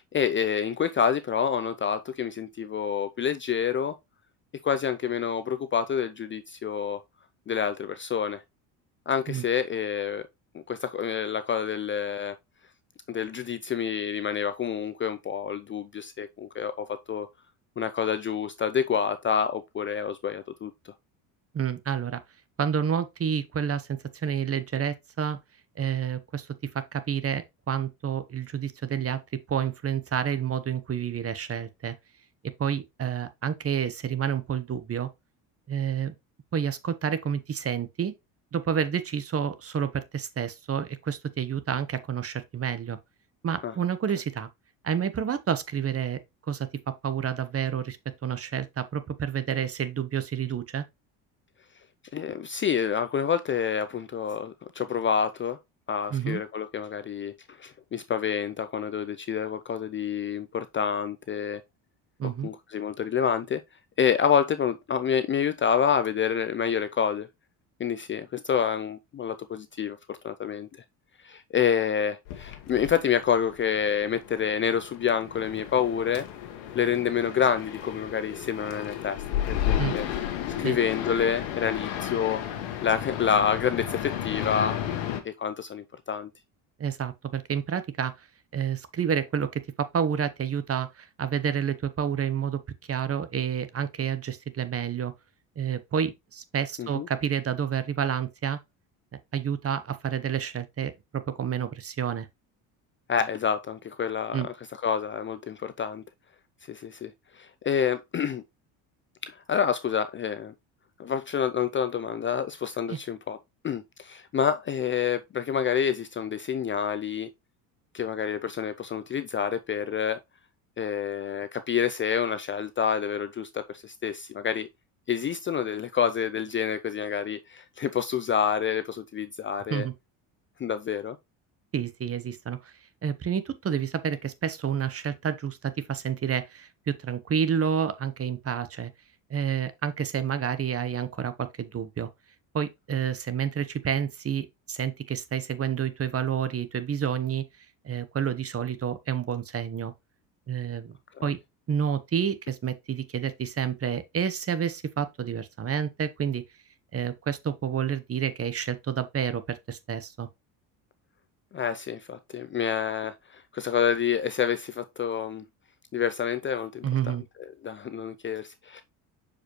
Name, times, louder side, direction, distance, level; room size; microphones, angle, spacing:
voice 1, 0.0-3.9 4.6-7.0 7.5-8.4 9.1-10.2 10.5-12.4 13.1-17.3 17.8-20.7 43.6-43.7 52.1-55.6 55.9-57.3 57.6-61.6 62.2-63.6 64.0-67.3 67.8-70.7 71.2-76.3 76.7-79.2 79.4-80.1 80.6-82.4 82.8-84.8 85.2-86.3 96.8-97.1 103.1-104.5 104.8-106.0 106.7-108.4 109.2-110.5 111.0-113.4 113.6-117.3 117.9-120.2 120.8-124.7 125.1-129.9 130.6-131.2 151.2-151.3 161.5-165.4 165.9-167.2 167.6-168.8, left 8 dB, 30° left, 0.4 m, -28 dB
voice 2, 21.5-22.2 22.6-25.4 25.8-26.5 26.7-29.2 29.5-31.9 32.6-35.1 35.7-36.1 36.5-38.1 38.5-43.0 43.4-44.5 44.8-46.2 46.5-48.0 48.2-50.8 56.1-56.4 62.2-62.5 79.8-79.9 80.6-80.8 86.8-88.1 88.5-92.6 92.9-95.1 95.6-98.6 99.3-102.3 104.3-104.5 112.9-113.0 129.7-129.9 131.7-132.7 133.0-138.9 139.3-142.1 142.5-147.4 147.8-149.9 150.5-151.0 151.2-151.4 151.7-156.4 156.9-160.3 166.8-167.2, right 8 dB, 30° right, 1.0 m, -29 dB
train futher away, 72.3-85.2, left 10 dB, 80° left, 1.4 m, -33 dB
6.5 x 5.1 x 3.1 m
supercardioid pair, 85°, 44 cm